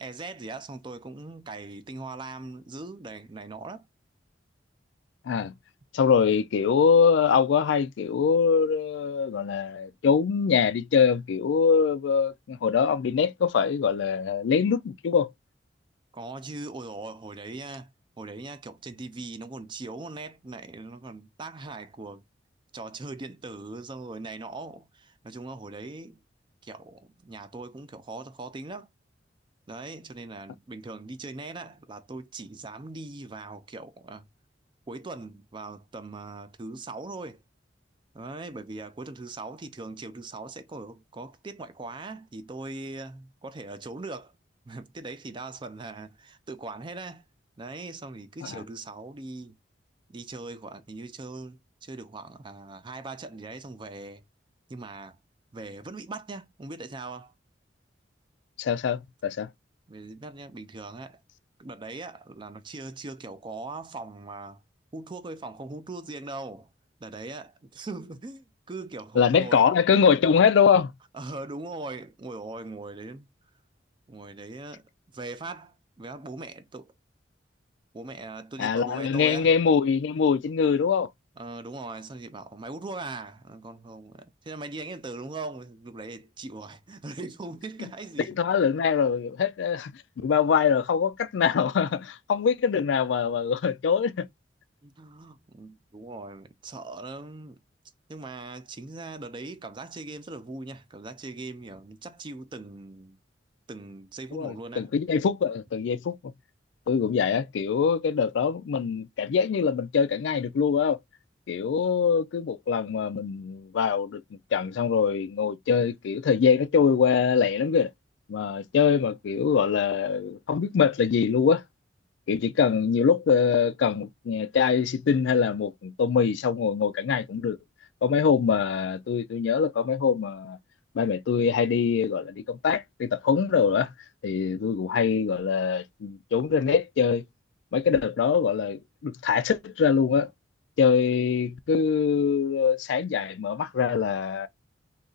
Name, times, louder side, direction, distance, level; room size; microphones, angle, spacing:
voice 1, 0.0-3.8 16.1-17.9 18.2-22.2 22.7-26.2 26.6-28.9 29.7-34.2 34.9-37.4 38.1-44.3 44.7-47.2 47.6-49.6 50.1-54.2 54.7-55.2 55.5-57.3 59.9-61.2 61.6-64.6 64.9-66.7 67.0-69.7 71.1-73.3 74.1-76.9 77.9-79.5 81.4-88.4 94.8-97.6 98.1-103.2 103.7-104.9, right 3 dB, 25° right, 0.4 m, -40 dB
voice 2, 5.9-15.3 58.6-59.5 69.2-70.9 78.6-81.1 88.4-89.9 90.2-94.3 104.3-106.2 106.9-111.0 111.5-114.2 114.5-117.9 118.3-121.6 122.3-127.6 128.0-130.6 130.9-133.9 134.2-137.2 137.7-140.3 140.8-144.5, left 6 dB, 70° left, 0.3 m, -23 dB
2.9 x 2.5 x 3.8 m
head